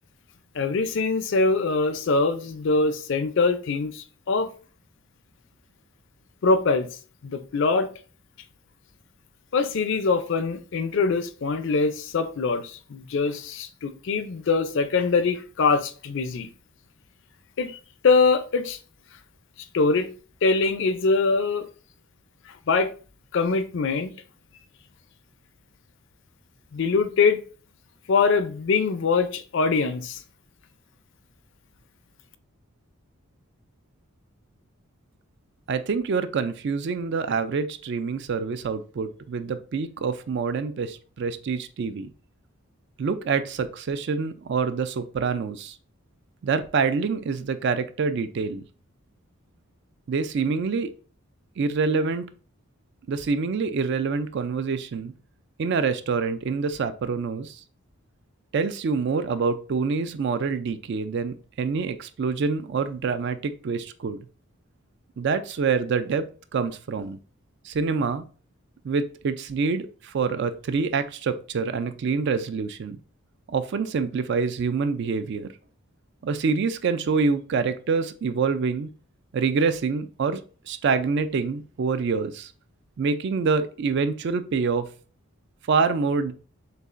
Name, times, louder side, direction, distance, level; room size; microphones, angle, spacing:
voice 1, 0.5-4.5 6.4-6.9 7.2-7.9 9.5-16.5 17.6-17.8 18.0-18.8 19.7-20.1 20.4-21.7 22.5-22.9 23.3-24.1 26.7-27.4 28.1-30.2, left 4 dB, 55° left, 0.4 m, -23 dB
voice 2, 35.7-42.1 43.0-45.7 46.4-48.6 50.1-50.9 51.6-52.3 53.1-55.1 55.6-57.6 58.5-64.2 65.2-66.3 66.5-67.2 67.7-68.2 68.8-73.0 73.5-75.5 76.2-78.9 79.3-80.4 80.7-82.5 83.0-84.9 85.7-86.3, right 5 dB, 50° right, 0.3 m, -26 dB
6.5 x 2.4 x 2.5 m
head